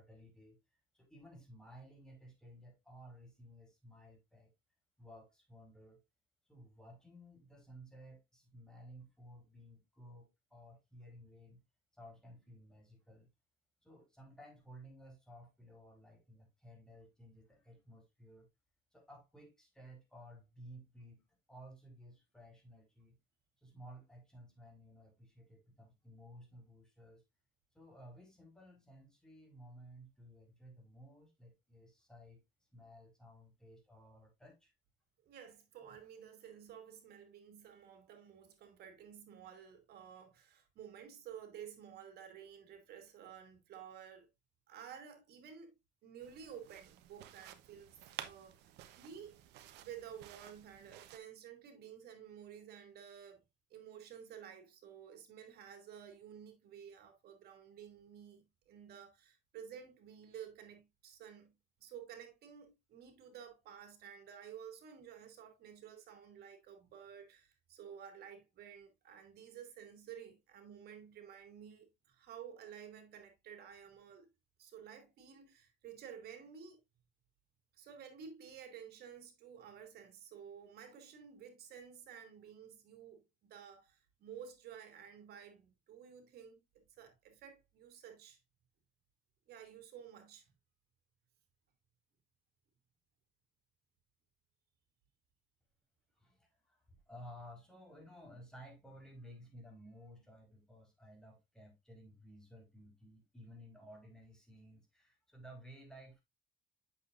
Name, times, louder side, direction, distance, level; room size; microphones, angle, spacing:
voice 1, 0.0-4.5 5.0-6.0 6.5-11.6 11.9-13.3 13.8-18.5 18.9-23.2 23.6-27.2 27.7-32.4 32.7-34.7 96.1-106.2, equal, 5° left, 4.0 m, -56 dB
voice 2, 35.2-44.3 44.7-45.7 46.0-49.4 49.8-53.4 53.7-61.5 61.8-74.3 74.6-76.8 77.7-88.4 89.5-90.5, right 8 dB, 70° right, 2.5 m, -53 dB
sound 1, 46.2-51.2, right 12 dB, 85° right, 0.9 m, -53 dB
8.3 x 6.9 x 2.5 m
cardioid pair, 110°, 17 cm